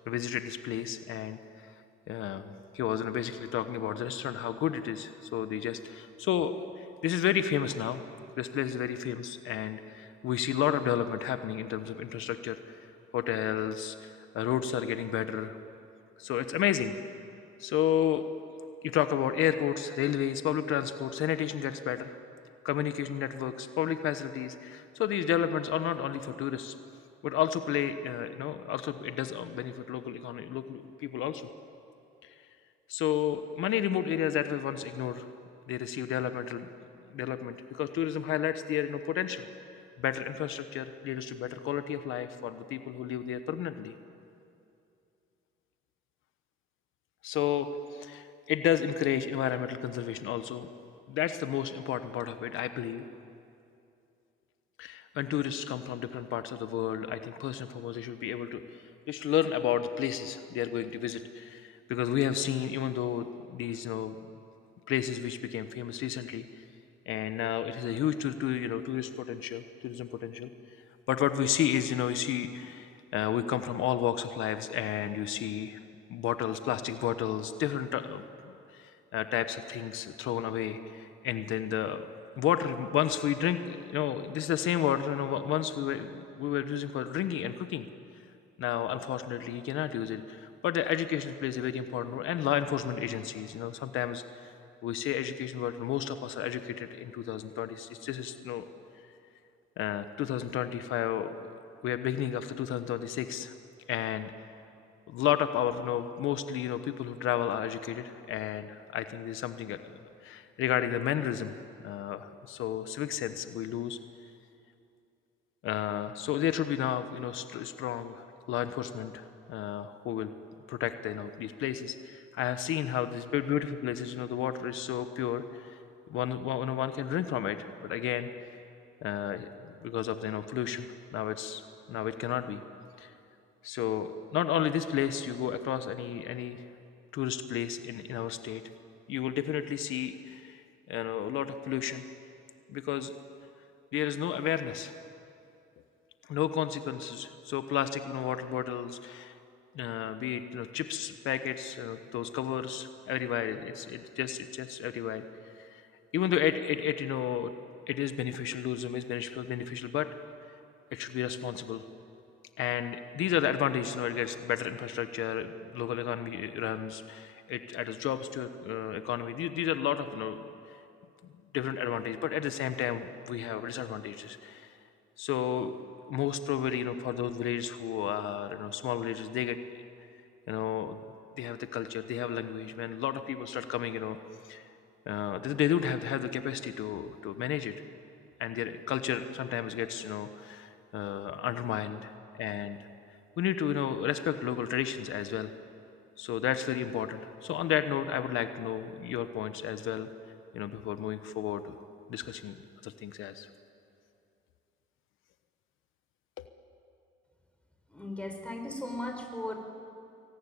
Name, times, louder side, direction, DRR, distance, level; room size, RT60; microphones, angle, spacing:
voice 1, 0.0-1.7 2.1-8.0 8.4-12.9 13.1-15.6 16.2-17.0 17.6-18.2 18.8-22.1 22.6-26.8 27.2-31.5 32.2-32.3 32.9-35.3 35.7-36.7 37.1-39.5 40.0-43.9 47.2-50.7 51.1-53.0 54.8-64.2 64.9-66.6 67.1-70.5 71.1-75.8 76.1-78.2 78.7-82.1 82.4-87.9 88.6-94.2 94.8-98.7 99.8-101.5 101.8-103.5 103.9-104.3 105.1-109.8 110.2-111.5 111.8-114.0 115.6-120.3 120.7-125.8 126.1-128.3 129.0-132.6 133.0-133.1 133.6-136.7 137.1-138.6 139.1-142.0 142.7-143.1 143.9-144.9 146.2-149.3 149.7-155.9 156.1-157.5 157.9-160.1 160.9-161.8 162.6-170.8 171.5-174.7 175.2-175.7 176.1-179.6 180.5-181.0 181.4-184.2 184.4-184.7 185.1-187.7 188.4-192.8 193.4-195.5 196.2-200.1 200.5-201.8 202.1-202.6 202.8-203.5 206.4-206.5, left 10 dB, 85° left, 10 dB, 1.1 m, -32 dB
voice 2, 207.9-209.6, left 1 dB, 5° left, 3 dB, 5.2 m, -37 dB
25.5 x 22.0 x 9.9 m, 2.6 s
cardioid pair, 90°, 20 cm